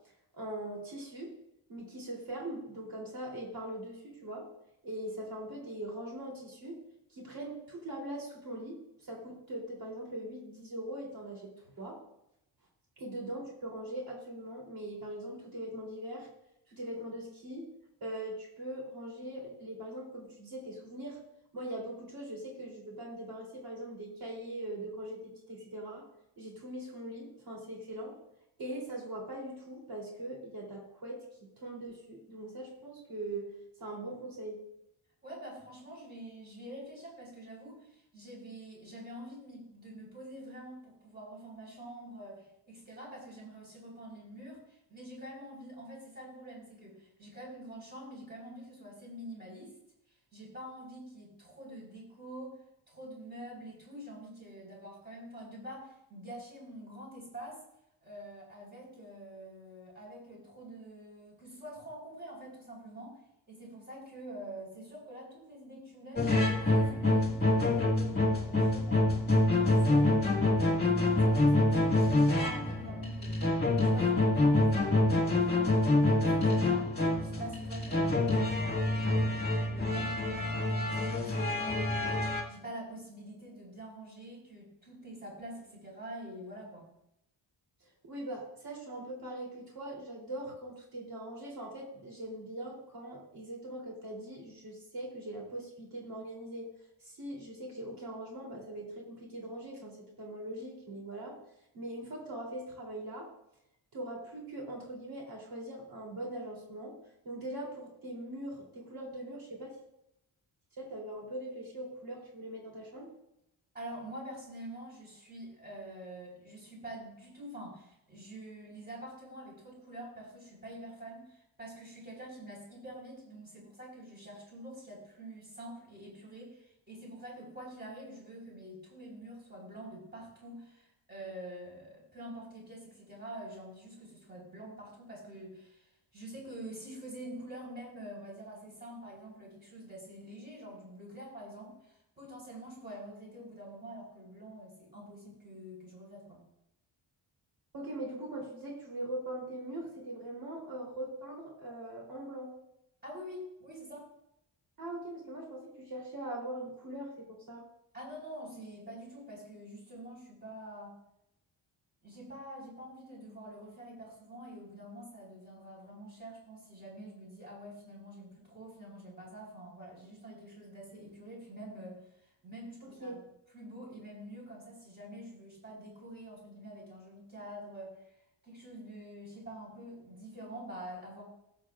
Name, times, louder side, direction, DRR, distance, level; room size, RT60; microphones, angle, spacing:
voice 1, 0.3-1.3 1.7-4.4 4.8-6.8 7.1-11.5 11.8-12.0 13.0-16.3 16.7-17.7 18.0-21.2 21.5-26.0 26.4-28.2 28.6-31.2 31.6-33.4 33.8-34.6 87.8-96.7 97.0-101.4 101.7-103.3 103.9-106.9 107.2-109.7 110.7-113.1 147.7-152.5 154.8-157.6 172.8-173.2, right 1 dB, 45° right, -1 dB, 3.5 m, -41 dB
voice 2, 35.2-49.8 50.3-52.6 52.9-57.6 58.0-63.2 63.5-69.1 69.5-73.3 73.8-79.3 79.6-82.2 82.5-86.9 113.7-146.4 153.0-154.0 157.9-160.9 162.0-173.2 173.5-177.9 178.4-181.2, right 1 dB, 20° right, -3 dB, 4.8 m, -46 dB
sound 1, 66.2-82.4, left 2 dB, 20° left, 2.0 m, -27 dB
19.0 x 7.8 x 2.5 m, 0.81 s
wide cardioid pair, 145°, 48 cm